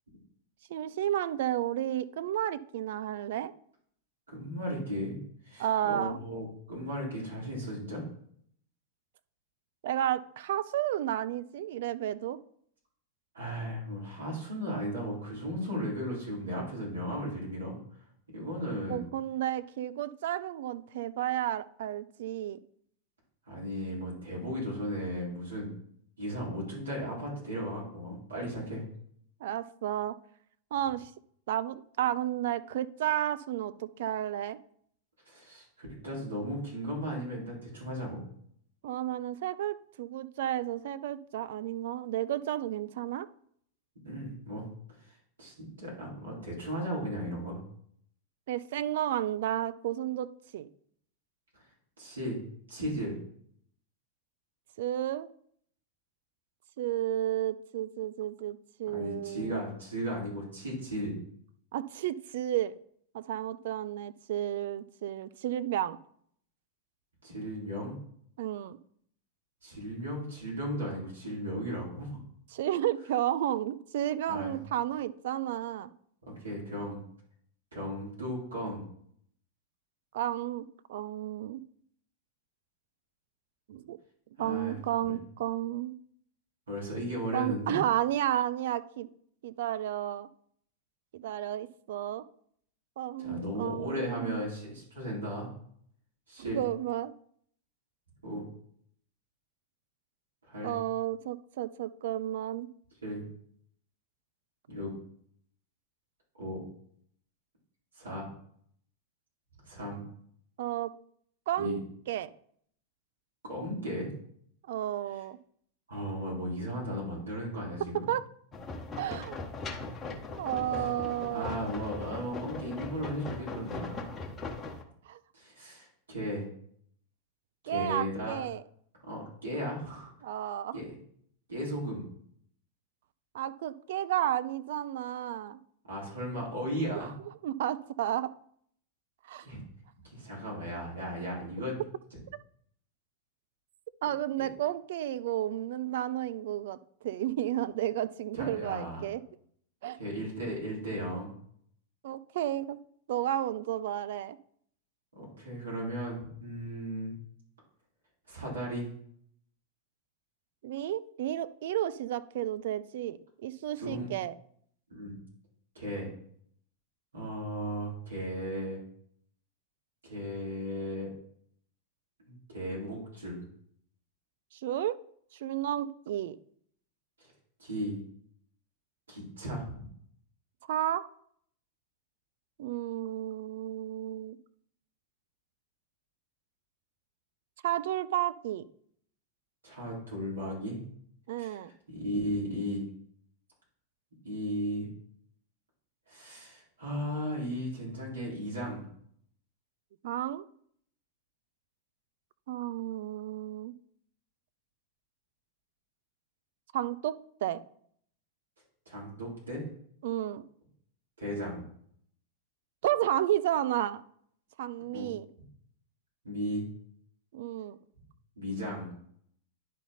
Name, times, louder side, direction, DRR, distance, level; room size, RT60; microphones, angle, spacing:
voice 1, 0.7-3.5 5.6-6.2 9.8-12.4 18.9-22.6 29.4-30.1 30.7-31.1 31.5-34.6 38.8-43.3 48.5-50.3 50.5-50.7 54.8-55.3 56.8-59.7 61.7-62.7 63.1-66.0 68.4-68.8 72.5-75.9 80.1-81.6 83.7-84.0 84.4-85.9 87.3-89.1 89.4-90.3 91.1-92.2 93.0-94.4 96.4-97.1 100.6-102.7 110.6-110.9 111.5-111.8 112.1-112.3 114.7-115.4 118.1-118.2 119.0-119.4 120.4-121.5 125.1-125.2 127.6-128.6 130.2-130.7 133.3-135.6 136.9-137.1 137.4-138.3 139.3-139.4 144.0-146.8 147.0-149.2 149.8-150.0 152.0-152.8 153.1-154.4 160.6-164.3 174.5-175.0 175.3-176.4 180.7-181.0 182.6-184.4 187.6-188.6 191.3-191.7 200.0-200.4 202.5-203.7 206.7-207.6 210.0-210.4 212.8-214.0 214.6-215.3 217.3-217.8, right 12 dB, 55° right, 14 dB, 0.4 m, -32 dB
voice 2, 4.3-5.2 5.4-8.0 13.3-17.8 18.3-19.1 23.5-25.7 26.2-28.8 35.3-38.2 44.0-44.7 45.0-45.1 45.4-47.6 51.5-51.6 52.0-52.4 52.7-53.2 58.9-61.2 67.2-68.0 69.6-72.2 74.3-74.5 76.2-77.0 77.7-78.8 84.4-85.1 86.7-87.8 93.2-95.5 96.3-96.6 98.2-98.4 100.5-100.8 103.0-103.2 104.7-104.9 106.4-106.6 108.0-108.3 109.7-110.0 111.6-111.8 113.5-114.1 115.9-118.1 121.3-124.0 125.3-126.5 127.6-128.4 129.0-130.1 130.7-130.9 131.5-132.1 135.9-137.1 139.4-139.6 140.0-141.8 144.0-144.1 144.4-144.5 148.4-149.0 150.0-151.3 155.1-157.1 158.3-158.9 163.8-164.1 164.9-165.1 165.7-166.1 167.1-168.8 170.0-171.1 172.3-173.4 177.6-178.0 179.1-179.9 189.6-190.8 191.4-191.6 191.9-192.8 194.2-194.9 196.1-198.9 208.9-209.6 211.2-211.7 214.9-215.1 216.2-216.6 218.4-218.9, equal, 70° right, -4 dB, 3.8 m, -36 dB
sound 1, 118.5-124.8, left 3 dB, 25° left, 1.0 m, -39 dB
10.5 x 4.2 x 4.1 m, 0.64 s
figure-of-eight pair, 90°, 0 cm